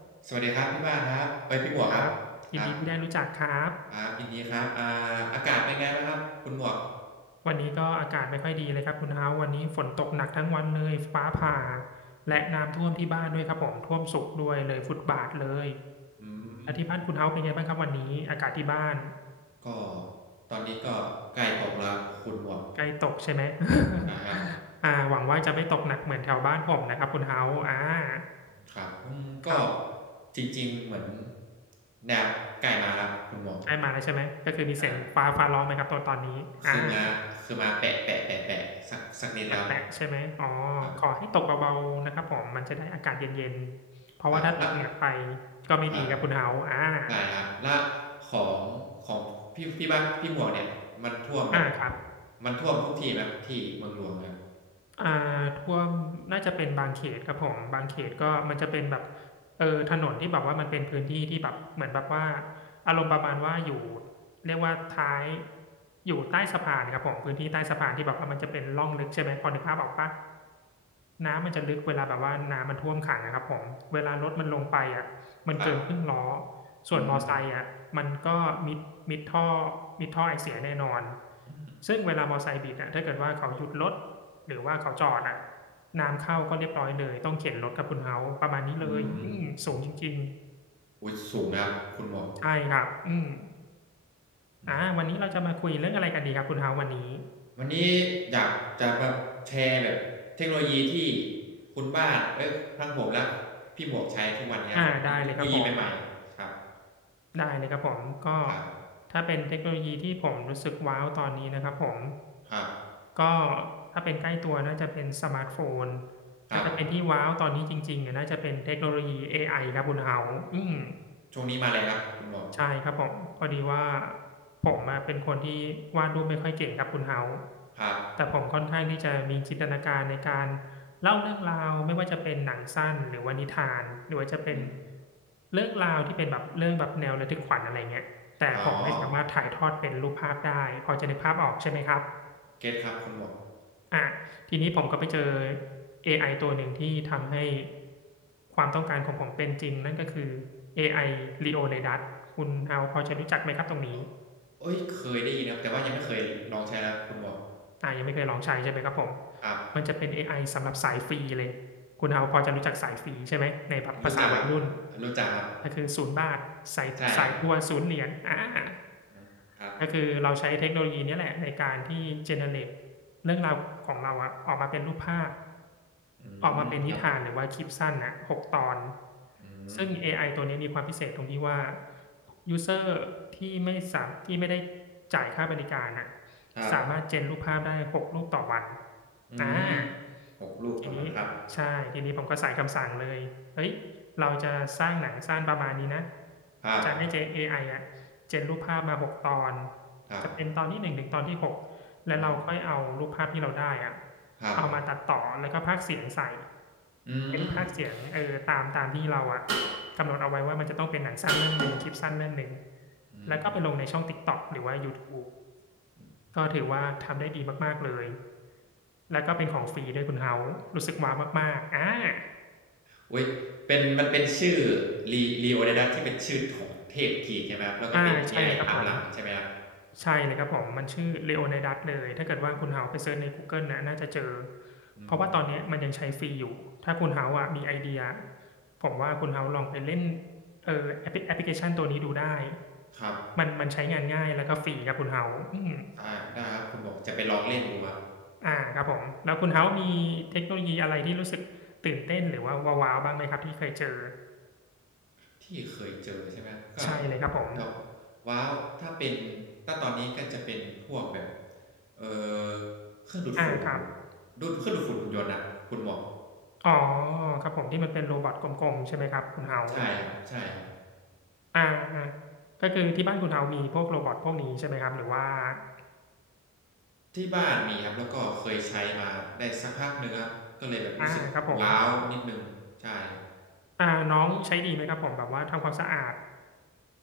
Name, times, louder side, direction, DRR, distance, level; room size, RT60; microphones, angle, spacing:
voice 1, 0.2-2.1 2.6-2.7 3.9-6.8 16.2-16.7 19.6-20.0 20.5-22.6 24.1-24.4 28.7-29.7 30.3-31.3 32.0-32.3 32.6-33.6 34.8-34.9 36.6-39.7 40.8-40.9 44.3-44.7 45.9-46.0 47.1-51.6 52.4-54.3 75.6-75.7 76.9-77.2 81.5-81.7 88.8-89.3 89.6-89.8 91.0-92.3 94.6-94.9 97.6-99.2 99.5-100.0 100.4-101.2 101.8-103.3 103.8-104.8 105.1-106.0 106.4-106.5 108.5-108.6 112.5-112.7 116.5-116.7 120.7-120.8 121.3-122.5 127.8-128.0 134.5-134.6 138.5-139.0 142.6-143.3 154.6-157.4 159.4-159.6 164.0-164.4 164.9-165.5 167.0-167.3 169.1-169.3 169.6-169.7 176.2-176.7 179.4-179.8 186.5-186.7 189.3-189.8 190.4-191.3 196.6-196.9 200.1-200.2 202.1-202.3 204.4-204.6 207.1-207.6 213.1-213.3 216.0-216.1 222.9-223.3 223.7-229.5 235.0-235.2 242.9-243.2 246.0-248.0 249.5-249.6 255.4-257.0 257.6-257.7 258.2-261.3 262.0-262.6 263.1-263.8 264.4-265.4 265.7-266.0 269.7-270.6 277.1-280.3 280.6-281.2 281.5-282.5 282.8-283.2, right 1 dB, 40° right, 0 dB, 1.1 m, -30 dB
voice 2, 2.5-3.7 7.4-11.8 12.3-15.8 16.7-19.1 22.8-28.3 29.5-29.6 33.7-37.1 39.7-43.7 44.2-45.4 45.6-47.2 51.5-51.9 55.0-59.3 59.6-64.0 64.4-65.4 66.1-70.2 71.2-75.0 75.5-76.4 76.8-77.7 77.9-78.8 79.1-81.1 81.8-83.9 84.5-85.4 85.9-90.3 92.4-93.5 94.7-97.2 104.7-105.8 107.3-108.6 109.1-112.1 113.2-116.0 116.8-121.0 122.6-124.1 124.6-127.4 128.2-130.6 131.0-134.7 135.5-138.1 138.4-142.0 143.9-145.6 146.0-147.7 148.5-150.4 150.8-152.0 152.4-154.1 157.8-159.2 159.7-161.5 162.0-164.7 165.7-166.4 166.7-168.8 169.8-172.7 173.2-173.6 173.8-175.3 176.4-178.9 179.7-181.8 182.5-183.1 183.4-184.6 185.1-186.1 186.7-188.8 189.4-189.9 190.8-191.1 191.6-193.3 193.6-193.8 194.2-196.1 196.8-199.7 200.4-201.5 202.1-203.9 204.6-206.4 207.3-209.4 210.0-212.6 213.3-215.2 216.3-218.2 219.1-222.3 227.9-229.0 230.0-234.5 235.1-238.2 238.8-240.2 240.6-241.0 241.3-242.6 243.4-245.8 248.4-251.3 251.8-254.1 256.8-257.6 263.4-263.8 266.6-269.8 271.5-272.1 272.6-275.6 281.0-281.7 283.8-286.1, left 5 dB, 60° left, 10 dB, 0.4 m, -29 dB
sound 1, 207.4-207.6 207.9-208.2 209.5-209.9 211.3-211.7, right 3 dB, 65° right, 1.4 m, -29 dB
7.1 x 5.1 x 4.2 m, 1.4 s
head